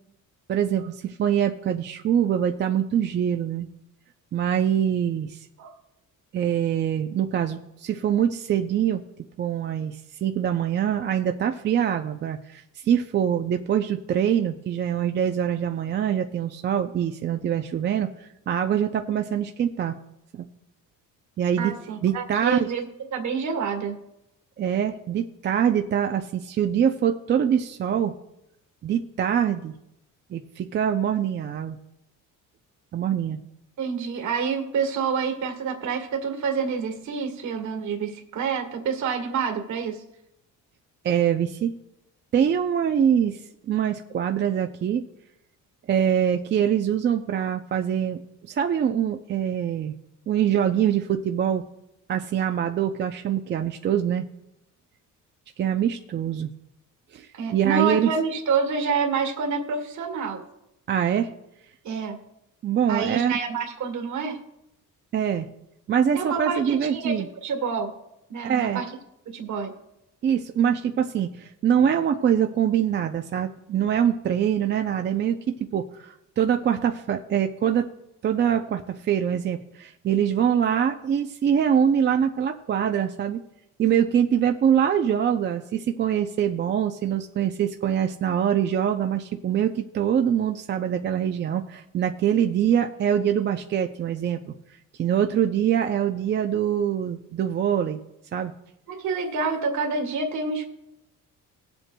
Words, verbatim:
Por exemplo, se for em época de chuva, vai estar muito gelo, né? Mas, é, no caso, se for muito cedinho, tipo umas cinco da manhã, ainda tá fria a água. Agora, se for depois do treino, que já é umas dez horas da manhã, já tem um sol, e se não estiver chovendo, a água já está começando a esquentar, sabe? E aí, de, Ah, sim. de Aqui às tarde, vezes fica bem gelada. é, de tarde, tá assim, se o dia for todo de sol, de tarde, e fica morninha a água, fica morninha. Entendi. Aí o pessoal aí perto da praia fica tudo fazendo exercício e andando de bicicleta. O pessoal é animado para isso? É, vice. Tem umas, umas quadras aqui é, que eles usam para fazer, sabe, um, é, uns joguinhos de futebol assim, amador, que eu chamo que é amistoso, né? Acho que é amistoso. É, E não, aí aqui eles. amistoso já é mais quando é profissional. Ah, é? É. Bom, Aí já é, é mais quando não é. é. Mas é É só uma para se partidinha de divertir. futebol, né? Uma É, partida de futebol. isso, mas tipo assim, não é uma coisa combinada, sabe? Não é um treino, não é nada. É meio que tipo, toda quarta-feira, é, toda, toda quarta-feira, um exemplo, eles vão lá e se reúnem lá naquela quadra, sabe? E meio que quem tiver por lá joga. Se se conhecer, bom, se não se conhecer, se conhece na hora e joga, mas tipo, meio que todo mundo sabe daquela região. Naquele dia é o dia do basquete, um exemplo. Que no outro dia é o dia do, do vôlei, sabe? Ah, que legal. Então cada dia tem um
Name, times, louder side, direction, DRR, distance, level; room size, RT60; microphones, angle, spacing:
voice 1, 0.5-3.7 4.3-5.5 6.3-9.0 9.4-18.1 18.5-20.0 20.3-20.5 21.4-21.7 22.0-22.7 24.6-28.1 28.8-29.7 30.3-31.8 32.9-33.4 41.0-41.8 42.3-43.4 43.7-45.0 45.9-49.9 50.3-51.6 52.1-54.2 55.6-56.5 57.1-58.1 60.9-61.3 62.6-63.4 65.1-65.5 65.9-67.3 68.4-68.8 70.2-77.9 78.2-83.4 83.8-94.5 95.0-98.0 98.3-98.5, right 9 dB, 35° right, 6 dB, 0.4 m, -24 dB
voice 2, 21.6-22.8 23.1-24.0 33.8-40.0 57.3-60.4 61.8-62.2 62.9-64.4 66.1-67.9 68.3-68.9 69.3-69.7 98.9-100.7, right 5 dB, 60° right, 3 dB, 1.7 m, -28 dB
19.5 x 7.9 x 2.2 m, 0.84 s
cardioid pair, 160°, 33 cm